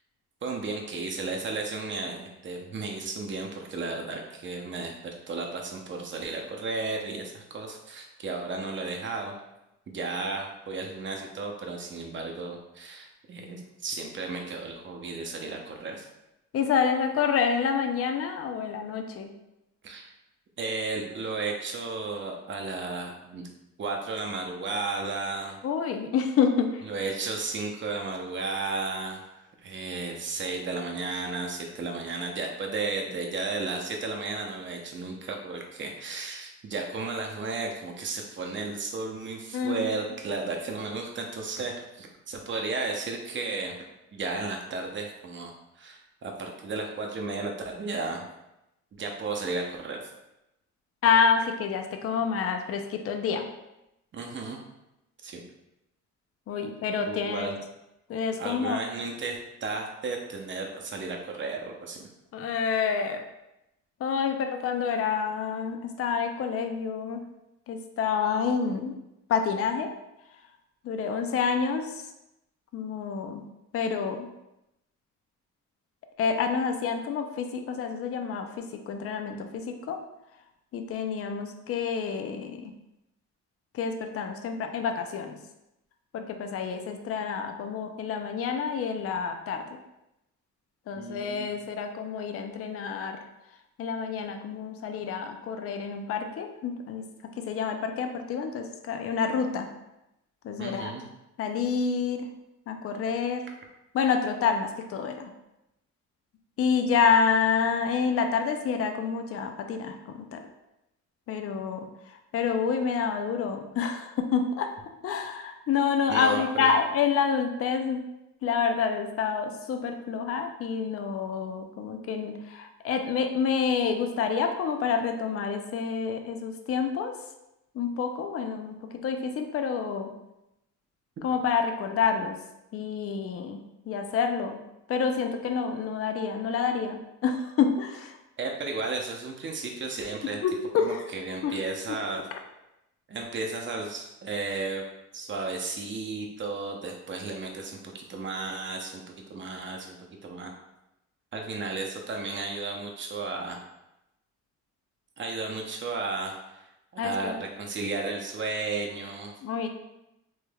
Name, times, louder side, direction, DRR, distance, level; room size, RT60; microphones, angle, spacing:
voice 1, 0.4-9.3 9.9-16.1 19.8-20.1 20.6-23.4 23.8-25.6 26.9-43.8 44.1-45.5 45.8-48.2 48.9-50.0 54.1-54.6 55.2-55.4 57.1-57.6 58.4-62.1 91.0-91.5 100.6-101.0 116.1-116.7 138.4-140.4 140.8-142.2 143.1-144.8 145.1-150.5 151.3-153.6 155.2-156.7 156.9-159.3, right 3 dB, 40° right, 1 dB, 0.6 m, -34 dB
voice 2, 16.5-19.3 25.6-26.9 39.5-40.0 51.0-53.5 56.5-57.5 58.1-58.8 62.3-63.2 64.0-67.2 67.7-69.0 69.3-69.9 70.8-72.0 72.7-73.4 73.7-74.3 76.2-80.0 80.7-82.7 83.7-85.4 86.1-89.8 90.9-93.2 93.8-97.0 97.4-99.7 100.4-100.9 101.4-102.3 102.7-103.4 103.9-105.3 106.6-110.4 111.3-114.7 115.0-118.0 118.4-127.1 127.7-128.8 129.0-130.1 131.2-132.4 132.7-133.6 133.9-134.6 134.9-138.2 140.4-141.0 141.4-141.6 141.9-142.0 157.0-157.4 159.4-159.7, left 6 dB, 50° left, 5 dB, 0.5 m, -28 dB
3.3 x 3.0 x 2.2 m, 0.89 s
cardioid pair, 90°, 30 cm